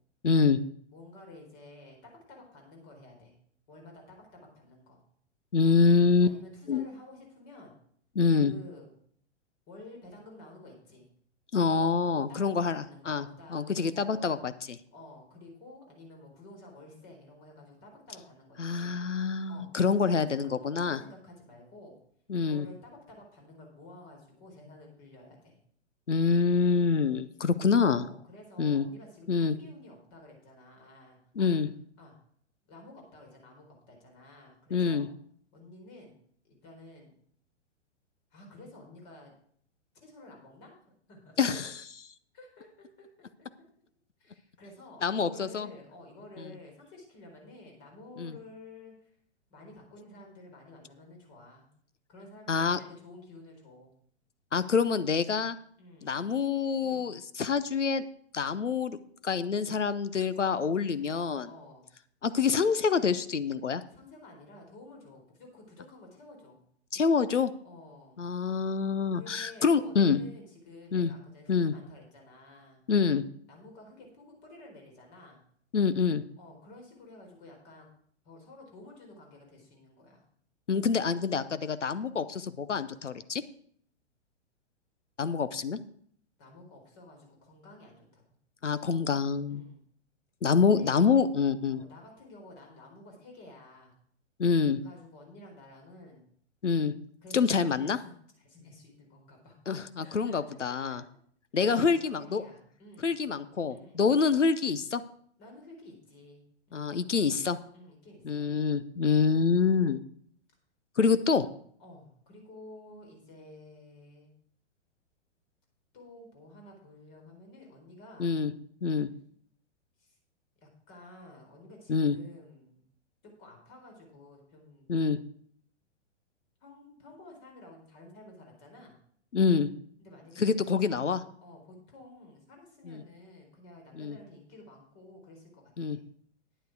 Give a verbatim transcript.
음, 뭔가를 이제 따박따박 받는 걸 해야 돼. 월마다 따박따박 받는 거. 음, 아니면 투자를 하고 싶으면 음, 그 월 배당금 나오는 거 있지. 어, 그런 거 따박따박 하라. 받는 거. 아, 어, 그치, 그 그다음에 따박따박 맞지. 어, 그리고 아니면 뭐 부동산 월세 이런 거 해가지고 따박따박 받는 거 있지. 아, 어, 그런 걸 해야 그거를 되는 한꺼번에 거구나. 생각하지 말고 음, 그거를 따박따박 받는 걸 모아가지고 재산을 불려야 돼. 음, 그렇구나. 어, 그래서 음, 네가 지금 음, 토기운이 없다 그랬잖아. 아, 아, 음, 아, 나무가 없다 그랬잖아. 나무가 없다 했잖아. 그래서 음, 언니는 일단은 아, 그래서 언니가 채소를 안 먹나? 그래서 나무 없어서? 이거를 어 음, 이거를 상쇄시키려면은 음. 나무를 많이 갖고 있는 사람들을 많이 만나면은 좋아. 그런 사람들이 아, 언니한테 좋은 기운을 줘. 아, 그러면 내가 음, 나무, 사주에 나무가 있는 사람들과 어울리면, 어, 아, 그게 상세가 될 수도 있는 거야? 상쇄가 아니라 도움을 줘. 부족 그 부족한 걸 채워줘. 채워줘? 어, 아, 그런데 그럼, 음, 언니는 지금 내가 음, 아까 전에 흙이 음, 많다 그랬잖아. 음, 나무가 흙에 뿌- 뿌리를 내리잖아. 음, 음. 어, 그런 식으로 해가지고 약간 더 서로 도움을 주는 관계가 될 수 있는 거야. 음, 근데, 아니, 근데 아까 내가 나무가 없어서 뭐가 안 좋다고 그랬지? 나무가 없으면? 나무가 없어가지고 건강이 안 좋다고. 아, 건강. 음. 나무, 근데 나무, 음, 어, 음, 나 같은 경우 난 나무가 세 개야. 음, 그래가지고 언니랑 나랑은 음. 그래서 좀 잘 잘, 맞나? 잘 지낼 수 있는 건가 봐. 아, 그런가 보다. 내가 흙이 나무가 막, 세 너, 개야. 응, 흙이 많고, 응. 너는 흙이 있어? 나는 흙이 있지. 아, 있긴 있어. 응, 있긴 있어. 음, 음. 그리고 또, 어, 그리고 이제 또 뭐 하나 보려고 하면은 언니가 음, 음, 약간 언니가 음, 지금 조금 아파가지고 좀 음, 평, 평범한 삶이라고 다른 삶을 살았잖아. 음. 근데 만약에 그게 또 거기 보통, 나와? 어, 보통 음, 살았으면은 그냥 음, 남자들한테 인기도 많고 그랬을 것 같아. 음.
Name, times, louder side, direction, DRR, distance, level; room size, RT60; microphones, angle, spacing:
voice 1, 0.2-0.6 5.5-6.3 6.7-6.9 8.2-8.5 11.5-14.8 18.6-21.0 22.3-22.7 26.1-28.1 28.6-28.9 29.3-29.6 31.4-31.7 34.7-35.1 41.4-42.1 45.0-45.7 46.4-46.5 48.2-48.3 52.5-52.8 54.5-55.6 56.0-58.0 58.3-59.0 59.2-61.5 62.2-63.8 66.9-67.5 68.2-70.2 70.9-71.1 71.5-71.7 72.9-73.2 75.7-76.2 80.7-83.4 85.2-85.8 88.6-89.6 90.4-91.8 94.4-94.8 96.6-96.9 97.3-98.0 99.7-101.0 101.5-102.4 103.0-105.0 106.7-107.6 108.3-110.0 111.0-111.5 118.2-118.5 118.8-119.1 121.9-122.2 124.9-125.2 129.3-129.7 130.4-131.2 132.9-133.0 133.9-134.2 135.8-136.0, left 5 dB, 90° left, 14 dB, 0.7 m, -26 dB
voice 2, 0.9-2.0 2.3-3.3 3.7-5.0 6.2-7.8 8.4-8.9 9.7-11.1 12.0-14.3 14.9-19.0 19.5-19.7 20.0-22.0 22.4-25.6 26.7-27.0 28.0-31.5 32.0-32.1 32.7-35.1 35.5-36.2 36.4-37.2 38.3-39.3 39.9-40.7 41.1-41.4 42.3-42.7 43.4-43.5 44.2-49.1 49.5-51.7 52.1-53.9 55.8-56.1 56.8-57.1 61.0-61.2 61.4-61.9 63.8-66.6 67.6-68.2 69.2-72.8 73.5-75.4 76.4-77.9 78.2-80.3 86.4-88.2 89.5-89.8 90.6-91.0 91.7-94.0 94.8-96.3 97.2-99.6 100.0-100.4 100.7-101.0 101.7-104.0 105.4-106.9 107.7-108.5 111.8-114.3 115.9-118.3 120.0-120.2 120.6-122.8 123.4-124.9 126.6-129.0 130.0-131.2 131.4-135.6 135.9-136.0, left 2 dB, 40° left, 2 dB, 4.2 m, -51 dB
10.0 x 9.3 x 4.7 m, 0.62 s
figure-of-eight pair, 115°, 35 cm